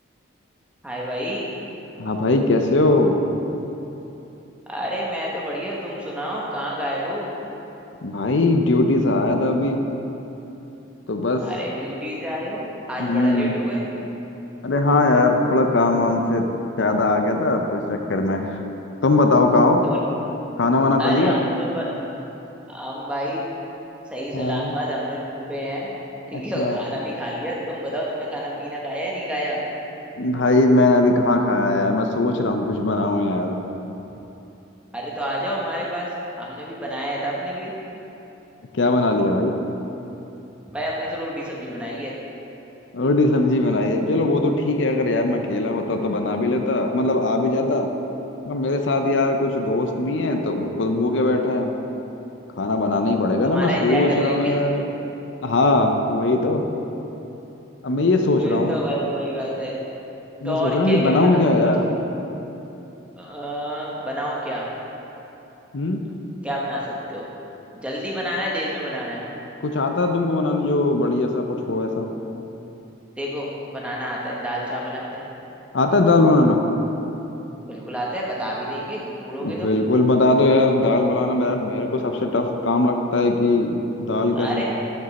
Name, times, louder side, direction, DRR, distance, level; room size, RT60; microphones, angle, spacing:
voice 1, 0.8-1.5 4.7-7.4 11.4-13.9 19.8-20.0 21.0-21.9 22.7-23.4 24.1-25.9 26.3-29.6 34.9-36.1 36.4-37.7 40.7-42.1 53.4-54.6 58.4-59.8 60.4-61.4 63.2-64.7 66.4-66.8 67.1-67.2 67.7-69.2 73.2-75.2 77.7-79.7 84.3-84.6, equal, 5° right, -4 dB, 1.1 m, -28 dB
voice 2, 2.0-3.2 8.0-9.8 11.1-11.5 13.0-13.6 14.6-16.5 16.8-18.6 19.0-19.8 20.6-21.4 24.3-24.7 26.3-26.8 30.2-33.6 38.7-39.6 42.9-47.9 48.4-51.7 52.6-54.9 55.4-56.6 57.8-58.8 60.4-61.9 65.7-66.0 69.6-72.1 75.7-76.6 79.4-84.6, left 2 dB, 70° left, 4 dB, 0.6 m, -20 dB
12.0 x 5.3 x 4.1 m, 3.0 s
head